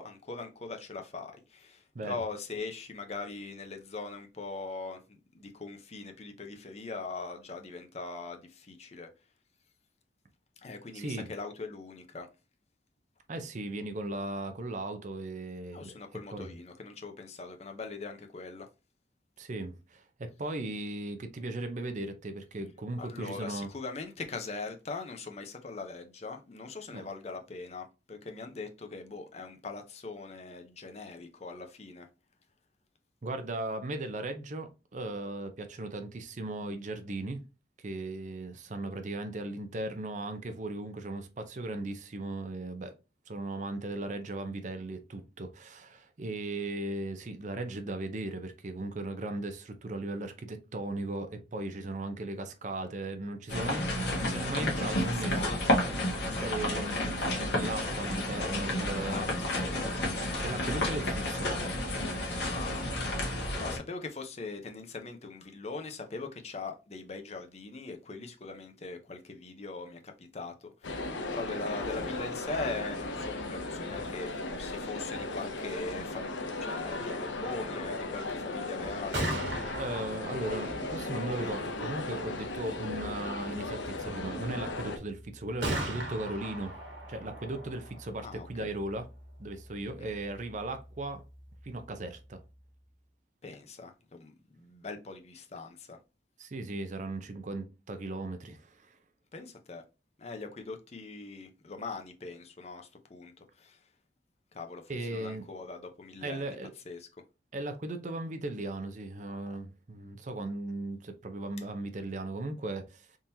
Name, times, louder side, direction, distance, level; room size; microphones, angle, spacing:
voice 1, 0.0-9.1 10.6-12.3 15.7-18.7 23.0-32.1 54.8-55.8 59.1-60.0 62.5-62.9 63.2-71.0 71.3-74.3 74.6-76.3 76.6-79.3 88.2-88.7 90.0-90.1 93.4-96.0 99.3-99.8 100.2-103.3 103.6-103.8 104.5-104.8 105.1-106.6 106.9-107.1, left 3 dB, 35° left, 0.6 m, -41 dB
voice 2, 10.9-11.3 13.3-16.0 16.3-16.5 19.4-23.7 26.9-27.1 33.2-37.4 37.8-42.9 43.3-55.5 56.4-59.3 60.4-61.6 79.8-86.7 87.1-89.1 89.4-91.2 91.6-92.4 96.4-99.0 104.9-105.5 106.2-106.7 107.5-113.2, right 2 dB, 40° right, 0.5 m, -37 dB
sound 1, 53.5-63.8, left 1 dB, 65° left, 1.3 m, -31 dB
sound 2, 70.8-85.0, left 2 dB, 85° left, 0.7 m, -36 dB
Gunshot gunfire, 78.9-92.7, right 1 dB, 85° right, 1.2 m, -41 dB
3.6 x 2.8 x 2.7 m
head